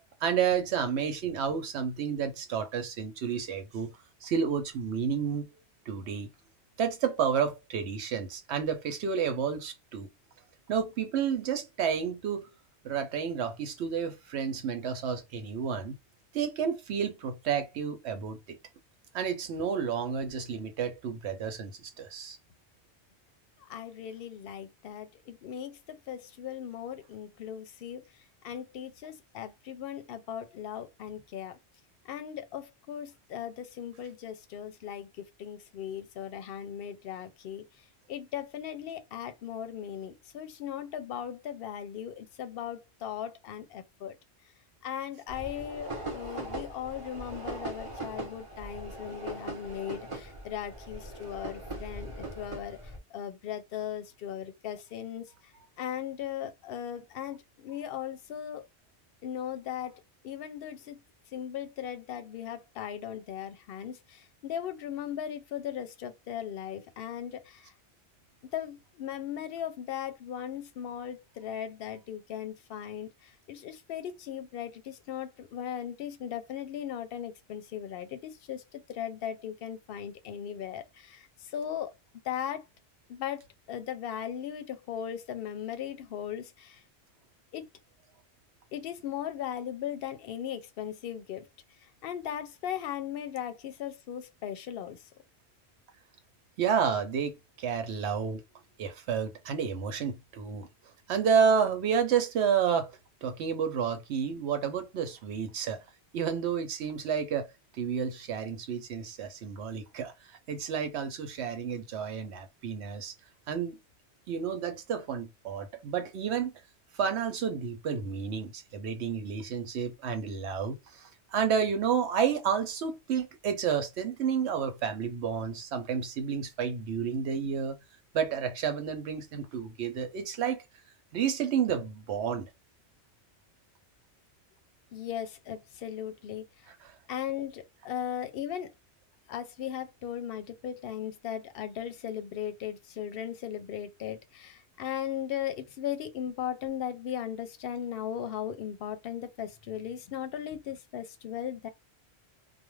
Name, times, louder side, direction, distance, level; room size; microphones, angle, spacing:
voice 1, 0.2-3.9 4.2-5.5 5.9-6.3 6.8-10.1 10.7-12.5 12.8-15.9 16.3-18.4 19.1-22.4 96.6-97.3 97.6-98.4 98.8-100.7 101.1-102.9 103.2-105.8 106.1-107.5 107.7-110.1 110.5-113.1 113.5-113.8 114.3-116.5 116.9-127.7 128.1-130.6 131.1-132.5, right 7 dB, 75° right, 0.9 m, -30 dB
voice 2, 23.7-28.0 28.4-31.6 32.0-37.6 38.1-44.1 44.8-52.8 53.1-55.3 55.8-58.6 59.2-61.0 61.3-67.7 68.5-81.3 81.5-81.9 82.2-82.7 83.1-83.4 83.7-86.8 87.5-87.6 88.7-91.4 92.0-95.0 134.9-136.5 137.1-138.7 139.3-151.7, left 10 dB, 65° left, 0.7 m, -38 dB
sound 1, 45.3-53.0, right 1 dB, 30° right, 0.8 m, -40 dB
2.4 x 2.1 x 3.1 m
omnidirectional pair, 1.1 m